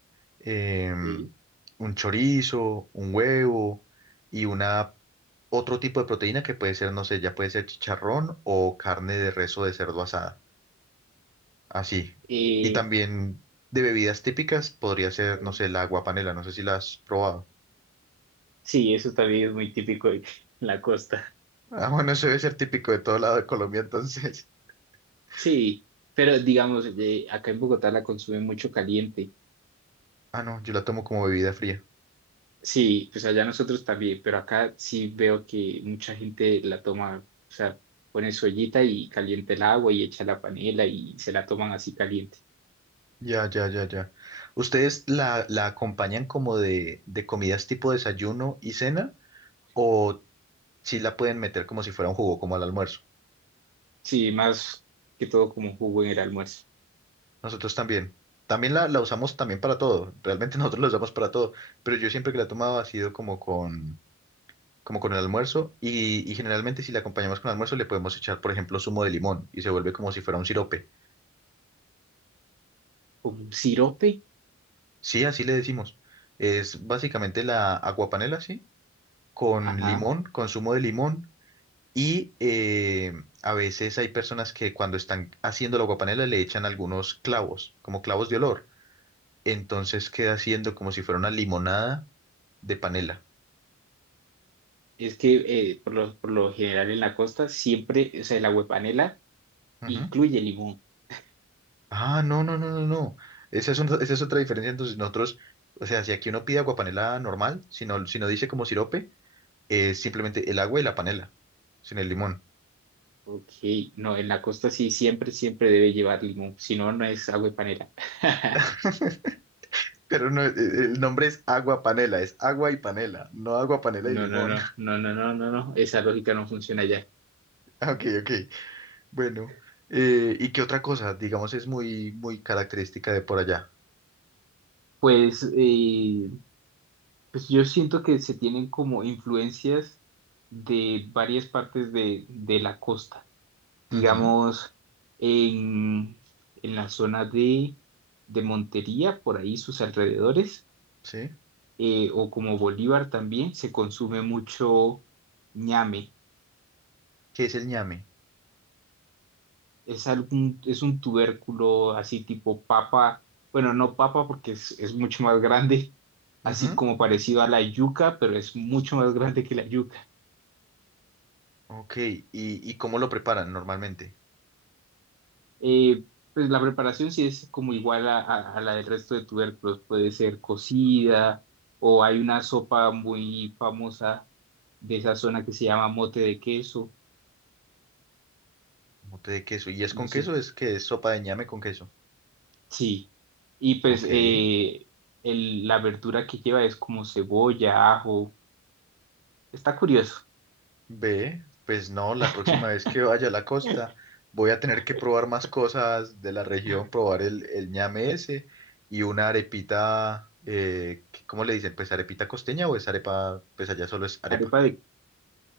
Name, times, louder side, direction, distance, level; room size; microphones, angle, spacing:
voice 1, 0.4-1.3 1.8-3.8 4.3-4.9 5.5-10.3 11.7-12.1 12.6-13.4 13.7-17.4 21.7-24.4 25.3-25.5 30.3-31.8 43.2-49.1 49.8-50.2 50.8-53.0 57.4-58.1 58.5-63.9 64.9-70.8 75.0-75.9 76.4-78.6 79.4-81.2 82.0-88.6 89.5-92.0 92.6-93.2 99.8-100.1 101.9-105.5 105.8-109.0 109.7-111.3 111.8-112.3 118.5-119.4 119.7-124.7 127.8-129.5 129.9-133.7 143.9-144.3 151.0-151.3 157.3-158.0 166.4-166.8 171.7-174.1 189.1-191.8 194.1-194.4 200.9-203.9 204.3-211.0 211.3-214.4, right 2 dB, 15° right, 0.5 m, -27 dB
voice 2, 12.3-12.8 15.4-15.6 18.7-21.3 25.4-25.8 26.2-29.3 32.6-37.2 37.5-37.7 38.1-42.3 54.0-54.8 55.2-56.6 73.2-74.2 79.7-80.0 95.0-99.1 99.9-100.7 101.1-101.2 113.3-118.6 124.0-127.0 135.0-136.4 137.3-139.9 140.5-143.2 143.9-144.7 145.2-146.1 146.6-147.7 148.3-150.6 151.8-155.0 155.5-156.0 159.9-163.2 163.5-165.9 166.5-170.0 175.6-176.0 176.4-181.4 181.8-184.2 184.8-186.9 189.9-190.1 192.7-193.0 193.6-194.8 195.2-198.3 199.6-200.2 202.2-202.7 203.6-203.8 206.7-206.8 214.3-214.8, right 6 dB, 80° right, 0.4 m, -24 dB
4.0 x 3.7 x 3.5 m
head